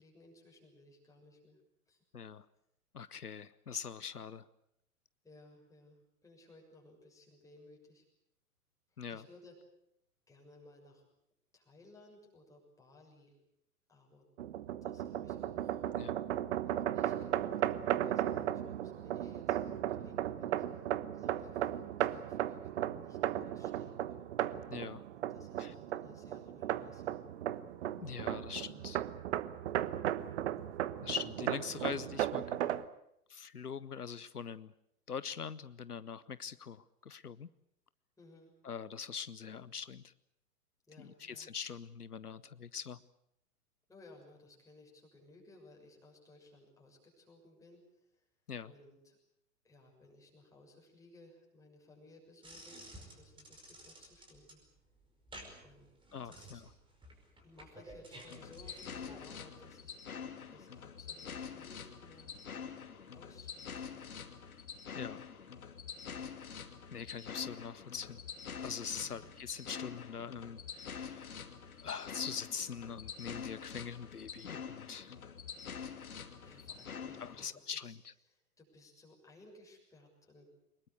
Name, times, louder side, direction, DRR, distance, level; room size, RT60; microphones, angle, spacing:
voice 1, 0.0-1.6 1.9-2.0 5.2-8.0 8.9-9.6 10.3-11.0 11.5-13.4 13.9-14.2 14.8-15.8 16.6-24.3 25.1-27.1 38.2-38.5 40.9-41.5 43.9-48.2 48.6-49.2 49.6-54.6 55.6-55.9 56.2-56.6 57.4-60.0 60.5-62.3 63.1-64.0 69.0-69.3 76.4-77.9 78.3-80.5, left 2 dB, 5° left, 0 dB, 6.6 m, -60 dB
voice 2, 2.1-2.5 2.9-4.5 9.0-9.3 15.9-16.2 24.7-25.0 25.6-25.7 28.0-29.0 31.0-32.6 33.3-34.7 35.1-37.5 38.6-40.1 41.0-43.0 48.5-48.7 56.1-56.7 64.9-65.3 66.9-68.2 68.6-71.5 71.8-75.2 77.2-78.1, left 6 dB, 85° left, 17 dB, 0.9 m, -43 dB
sound 1, 14.4-32.8, right 12 dB, 45° right, 1.1 m, -36 dB
sound 2, 52.4-59.2, right 1 dB, 10° right, 5.1 m, -54 dB
sound 3, 58.3-77.5, left 6 dB, 65° left, 2.6 m, -46 dB
24.0 x 21.0 x 8.2 m, 0.78 s
figure-of-eight pair, 110°, 45 cm